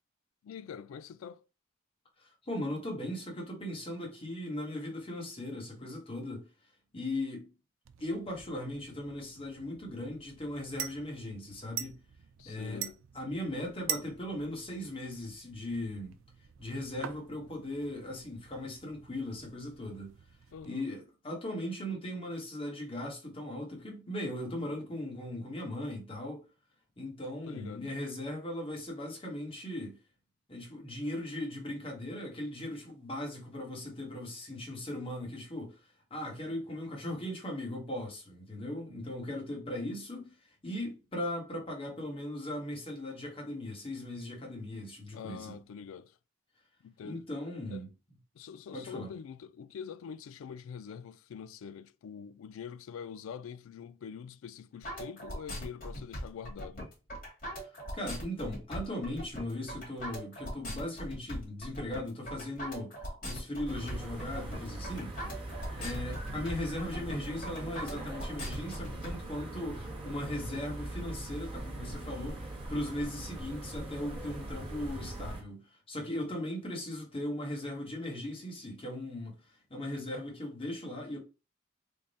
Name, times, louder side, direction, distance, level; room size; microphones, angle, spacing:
voice 1, 0.4-1.4 12.4-13.0 20.5-20.8 27.5-27.9 45.1-46.2 46.8-47.3 47.7-47.8 48.3-56.9, left 7 dB, 85° left, 0.3 m, -45 dB
voice 2, 2.2-6.5 6.9-7.5 8.0-12.0 12.4-12.8 13.1-16.2 16.6-20.1 20.6-26.4 27.0-29.9 30.5-35.8 36.1-40.3 40.6-45.6 47.0-47.9 48.7-49.1 57.6-62.9 63.2-65.1 65.8-81.2, left 1 dB, 25° left, 1.1 m, -38 dB
Glass Tap No Liquid, 7.9-20.7, right 11 dB, 80° right, 0.4 m, -45 dB
sound 1, 54.8-69.1, equal, 45° left, 1.8 m, -40 dB
sound 2, 63.6-75.4, right 1 dB, 25° right, 1.1 m, -41 dB
3.6 x 2.1 x 4.0 m
head